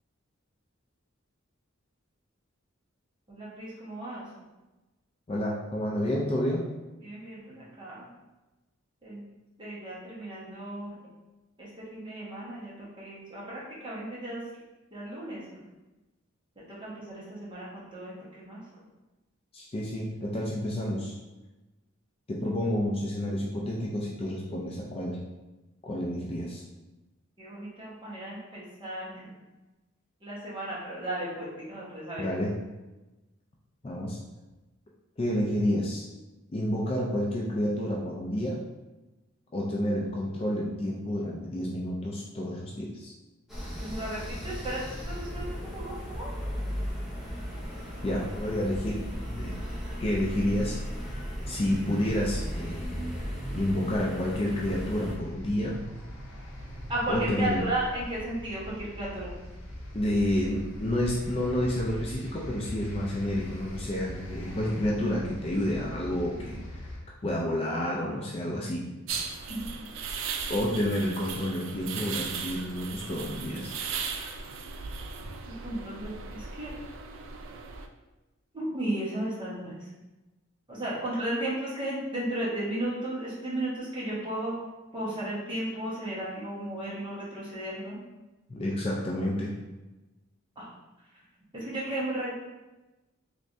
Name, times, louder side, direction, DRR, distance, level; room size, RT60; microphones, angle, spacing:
voice 1, 3.3-4.2 7.0-8.1 9.0-9.2 9.6-11.1 11.6-14.4 14.9-15.6 16.6-18.6 27.4-29.4 30.2-32.2 43.8-46.3 56.9-59.3 69.5-69.7 75.6-77.0 78.5-79.9 80.7-84.6 84.9-88.1 90.6-90.7 91.5-92.3, right 1 dB, 25° right, -8 dB, 1.1 m, -35 dB
voice 2, 5.3-6.7 19.5-21.1 22.3-25.2 25.8-26.6 32.2-32.6 33.8-34.2 35.2-36.0 36.5-38.6 39.5-43.1 48.0-49.5 50.0-50.8 51.5-52.9 53.5-55.8 57.1-57.6 59.9-66.9 67.2-68.8 70.5-73.7 88.5-89.5, left 1 dB, 30° left, -3 dB, 0.4 m, -29 dB
sound 1, 43.5-55.1, equal, ahead, 0.7 m, -36 dB
sound 2, 54.4-67.0, equal, 75° left, 0.9 m, -41 dB
sound 3, 69.1-77.9, right 5 dB, 65° right, 0.4 m, -37 dB
3.3 x 3.2 x 2.6 m, 1.1 s
head